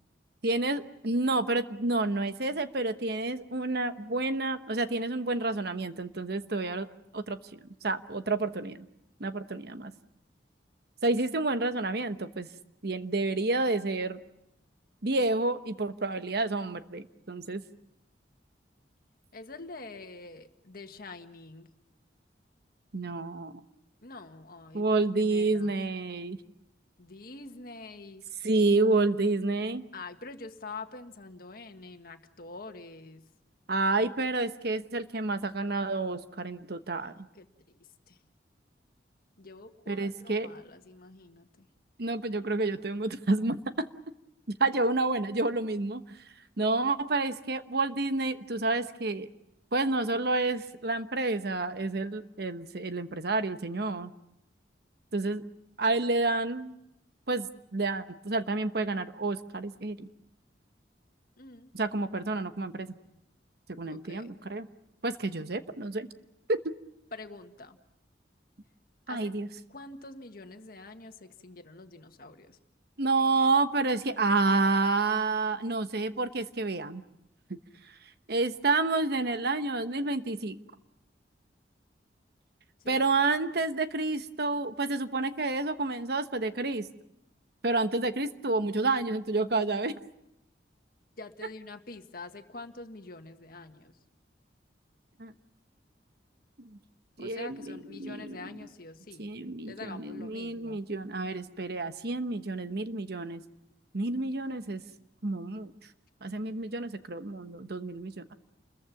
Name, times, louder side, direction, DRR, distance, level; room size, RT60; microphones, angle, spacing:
voice 1, 0.4-6.9 7.1-8.8 9.2-9.9 11.0-12.5 12.8-14.2 15.0-17.6 22.9-23.5 24.7-26.4 28.4-29.9 33.7-37.1 39.9-40.5 42.0-43.9 44.5-46.0 46.6-49.3 49.7-54.1 55.1-55.4 55.8-56.8 57.3-60.1 61.7-62.9 63.7-64.7 65.0-66.1 66.5-66.6 69.1-69.5 73.0-77.0 78.3-80.6 82.9-86.8 87.6-90.0 95.2-95.3 96.6-96.8 97.2-98.5 99.2-103.4 103.9-104.8 105.2-105.7 106.2-108.2, right 3 dB, 60° right, 10 dB, 1.1 m, -29 dB
voice 2, 19.3-21.7 24.0-25.7 27.0-28.2 29.9-33.2 37.0-37.8 38.1-38.2 39.4-41.7 61.4-61.7 63.9-64.3 67.1-67.8 69.1-69.3 69.7-72.6 82.8-83.1 91.2-94.0 97.2-99.3 99.7-100.8, left 3 dB, 55° left, 6 dB, 1.7 m, -46 dB
29.0 x 21.5 x 6.0 m, 0.84 s
head